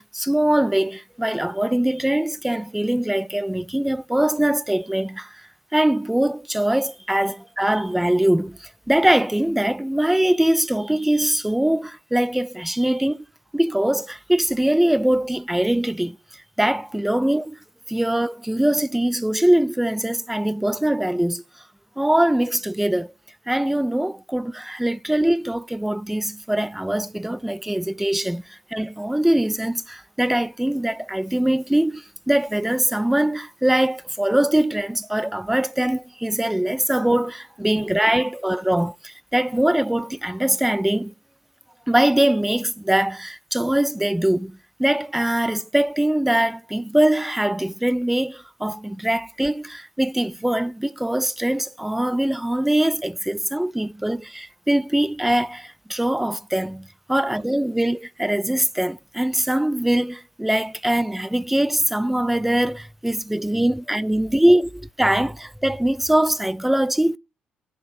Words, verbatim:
small way while avoiding the trends can feeling like a making a personal statement, and both choice as are valued. That I think that why this topic is so like a fascinating, because it's really about the identity, that belonging, fear, curiosity, social influences, and the personal values all mixed together. And you know could literally talk about this for an hours without like a hesitation, and all the reasons that I think that ultimately that whether someone like follows the trends or avoids them is a less about being right or wrong, that more about the understanding why they makes the choice they do, that uh, respecting that people have different way of interacting with the world, because trends are, will always exist. Some people will be a draw of them, or other will resist them, and some will like uh, navigate some or other is between. And in the time that mix of psychology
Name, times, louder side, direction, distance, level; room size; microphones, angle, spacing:
voice 1, 0.0-13.2 13.5-17.6 17.9-21.4 22.0-23.1 23.5-41.1 41.9-67.2, right 1 dB, 5° right, 0.4 m, -22 dB
8.6 x 3.1 x 4.9 m
hypercardioid pair, 50°, 3 cm